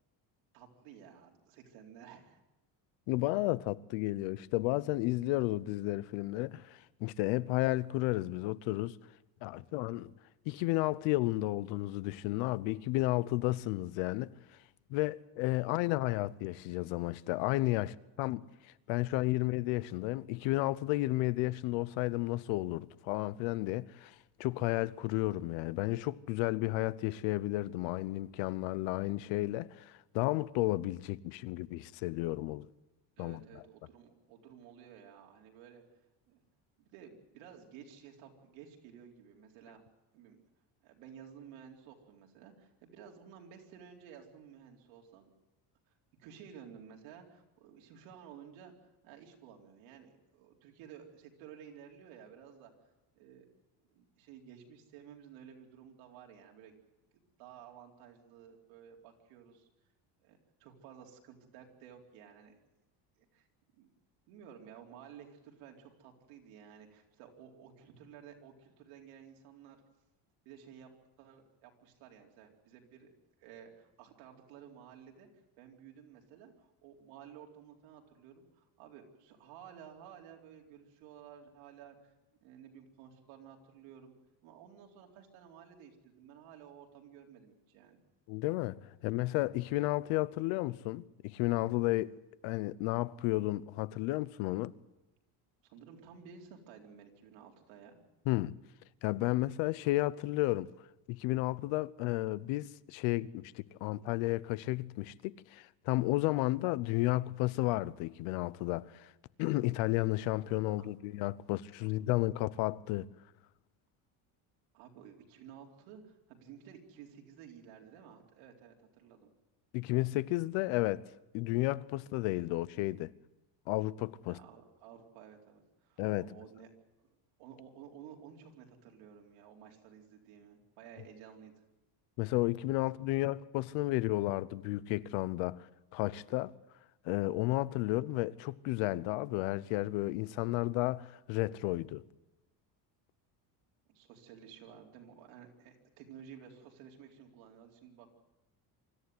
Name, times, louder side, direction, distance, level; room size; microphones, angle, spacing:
voice 1, 0.5-2.4 33.2-35.8 36.3-36.4 36.8-39.8 40.1-40.4 40.8-45.3 46.2-52.7 53.1-53.5 53.8-56.8 57.1-59.7 60.2-62.5 63.2-63.5 63.8-63.9 64.3-69.8 70.4-70.9 71.2-73.1 73.4-75.3 75.6-82.1 82.4-84.1 84.4-88.0 95.6-98.0 110.7-110.9 114.7-119.3 124.3-126.7 127.4-131.5 143.9-148.1, right 8 dB, 90° right, 4.3 m, -54 dB
voice 2, 3.1-9.0 9.4-10.1 10.5-14.3 14.9-18.4 18.9-24.1 24.4-32.7 33.2-33.4 88.3-92.2 92.4-94.7 98.3-98.5 99.0-100.7 101.1-109.1 109.4-113.1 119.7-121.1 121.3-123.1 123.7-124.4 126.0-126.3 132.2-136.5 137.0-142.0, left 18 dB, 90° left, 0.9 m, -32 dB
24.5 x 14.0 x 9.6 m
cardioid pair, 165°, 44 cm